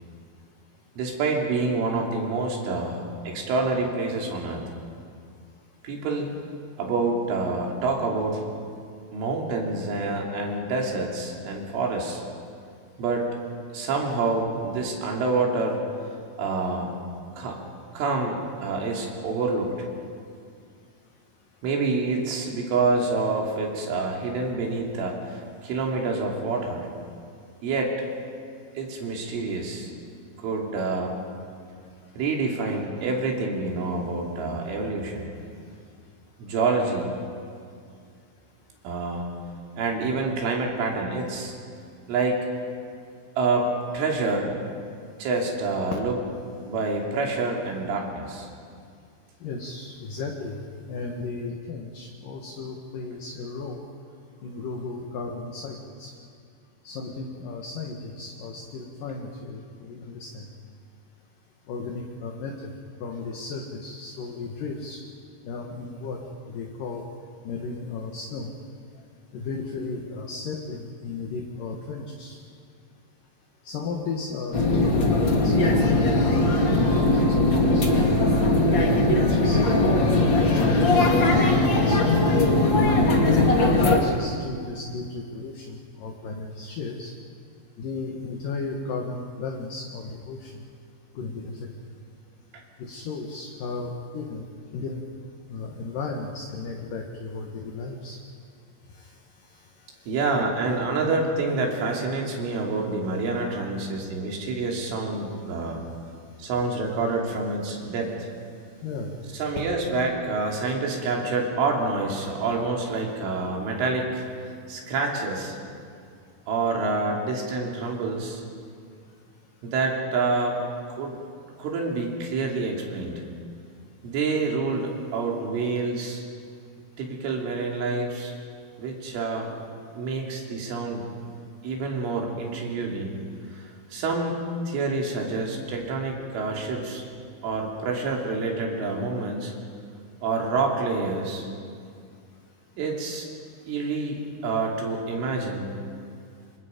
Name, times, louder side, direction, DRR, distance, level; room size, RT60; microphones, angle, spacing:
voice 1, 1.0-4.6 5.8-6.3 6.8-8.4 9.1-12.2 13.0-13.3 13.7-15.8 16.4-17.0 17.4-17.6 18.0-19.7 21.6-26.9 27.6-27.9 28.8-29.9 30.4-31.2 32.2-35.3 36.4-37.1 38.9-39.3 39.8-41.5 42.1-42.5 43.4-44.5 45.2-46.2 46.6-48.5 92.5-92.6 100.1-105.8 106.4-108.3 109.4-114.2 114.7-115.6 116.5-118.4 119.6-120.6 121.0-121.2 121.6-123.2 124.0-126.2 127.0-128.3 128.8-129.5 130.0-131.1 131.6-133.2 133.9-134.4 134.7-137.0 137.4-139.5 140.2-141.5 142.8-143.3 143.7-145.7, right 3 dB, 80° right, 0 dB, 5.5 m, -27 dB
voice 2, 49.4-50.6 50.9-53.8 54.4-56.1 56.8-60.5 61.7-62.7 63.0-65.0 65.4-66.2 66.5-67.0 67.4-68.5 69.3-72.4 73.6-76.0 76.5-77.9 78.6-82.0 83.0-87.1 87.8-90.6 91.1-91.7 92.8-94.4 94.7-95.0 95.5-98.2 99.0-99.1 108.8-109.2, left 4 dB, 60° left, 1 dB, 2.6 m, -34 dB
sound 1, 74.5-84.0, left 2 dB, 40° left, 1.6 m, -20 dB
29.0 x 26.0 x 5.2 m, 2.2 s
omnidirectional pair, 5.6 m